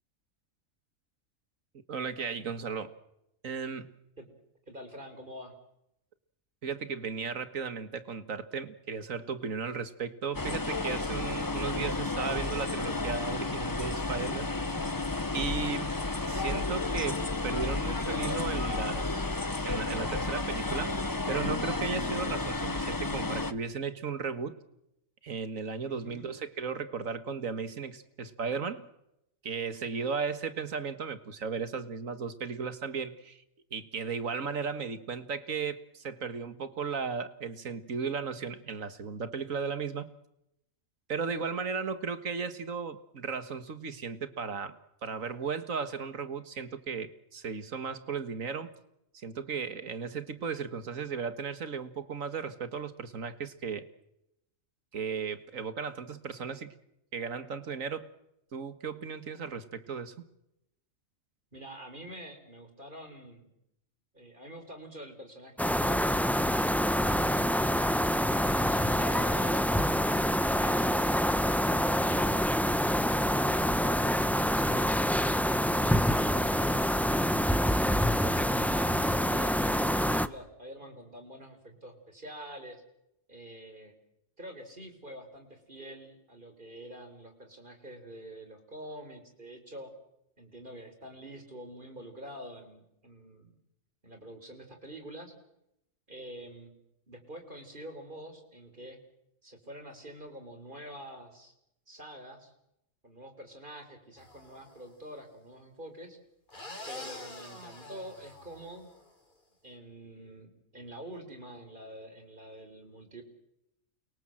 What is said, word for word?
Hola, ¿qué hay, Gonzalo? Em, ¿Qué, qué tal, Fran? ¿Cómo va? Fíjate que venía rápidamente a contarte, quería saber tu opinión al respecto. Fíjate que hace un- unos días estaba viendo la trilogía original de Spider-Man y siento que perdieron mucho el hilo en las, en la, en la tercera película, pero no creo que haya sido razón suficiente como para que hubiesen hecho un reboot en el año dos mil doce, creo recordar con The Amazing Ex- Spider-Man, que seguido a ese pensamiento me puse a ver esas mismas dos películas también y que de igual manera me di cuenta que se perdió un poco la, el sentido y la noción en la segunda película de la misma, pero de igual manera no creo que haya sido razón suficiente para, para haber vuelto a hacer un reboot. Siento que se hizo más por el dinero. Siento que en ese tipo de circunstancias debería tenérsele un poco más de respeto a los personajes que, que evocan a tantas personas y que, que ganan tanto dinero. ¿Tú qué opinión tienes al respecto de eso? Mira, a mí me, me gustaron. Eh, a mí me gusta mucho el personaje de Peter Parker. Película de Spider-Man con tan buenos efectos especiales. Eh, Creo que sí fue bastante fiel a lo que eran los personajes de los cómics. De hecho, entiendo que Stan Lee estuvo muy involucrado en, en- en la producción de estas películas. Eh, Después coincido con vos en que se fueron haciendo como nuevas sagas, con nuevos personajes, quizás con nuevas productoras, con nuevos enfoques, pero lo que me encantó es cómo en, en la última, en la, en la del multiverso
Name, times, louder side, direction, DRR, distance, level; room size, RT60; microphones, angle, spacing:
voice 1, 1.9-2.9 3.4-3.9 6.6-14.5 15.3-15.9 16.3-19.2 19.6-24.6 25.2-28.9 29.4-33.4 33.7-40.1 41.1-44.8 45.0-48.7 49.1-53.9 54.9-56.7 57.1-58.1 58.5-60.1, right 5 dB, 85° right, 12 dB, 2.1 m, -35 dB
voice 2, 4.7-5.5 25.9-26.3 61.5-63.5 64.1-66.3 67.0-67.8 68.2-71.1 71.7-74.9 75.7-77.0 77.7-82.8 83.3-84.0 84.4-89.9 90.4-93.5 94.0-95.3 96.1-96.7 97.1-99.0 99.4-101.5 101.9-102.5 103.0-106.2 106.9-108.9 109.6-113.2, right 1 dB, 40° right, 6 dB, 4.3 m, -46 dB
sound 1, 10.3-23.5, left 3 dB, 15° left, 1.0 m, -32 dB
sound 2, 65.6-80.3, equal, ahead, 0.7 m, -26 dB
sound 3, 104.2-104.9 106.5-109.1, left 2 dB, 40° left, 3.8 m, -46 dB
30.0 x 23.0 x 7.7 m, 0.82 s
omnidirectional pair, 1.4 m